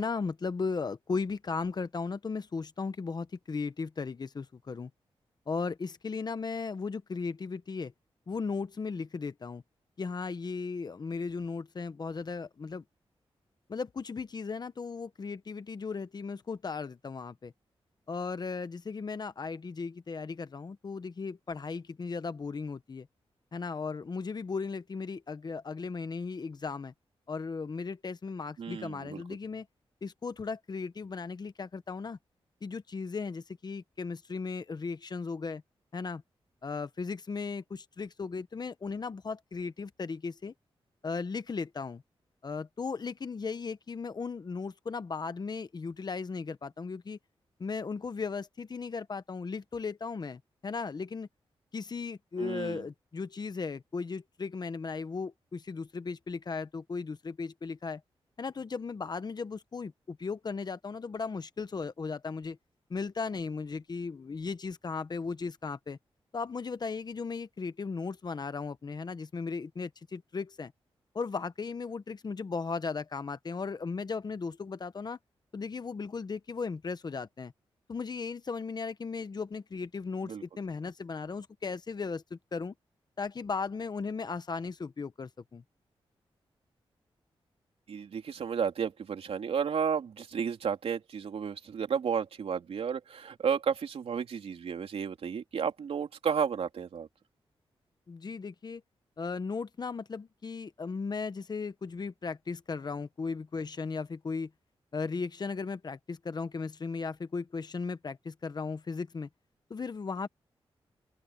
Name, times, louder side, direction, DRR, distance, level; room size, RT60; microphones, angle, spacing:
voice 1, 0.0-4.9 5.5-7.9 8.3-9.6 10.0-12.8 13.7-17.5 18.1-23.1 23.5-26.9 27.3-29.7 30.0-32.2 32.6-35.6 35.9-36.2 36.6-40.5 41.0-42.0 42.4-47.2 47.6-51.3 51.7-58.0 58.4-62.6 62.9-66.0 66.3-70.7 71.1-75.2 75.5-77.5 77.9-82.7 83.2-85.6 98.1-98.8 99.2-104.5 104.9-109.3 109.7-110.3, left 4 dB, 45° left, 1.1 m, -36 dB
voice 2, 28.6-29.2 52.4-52.8 80.2-80.4 87.9-97.1, right 7 dB, 80° right, 3.4 m, -32 dB
open air
wide cardioid pair, 100°, 10 cm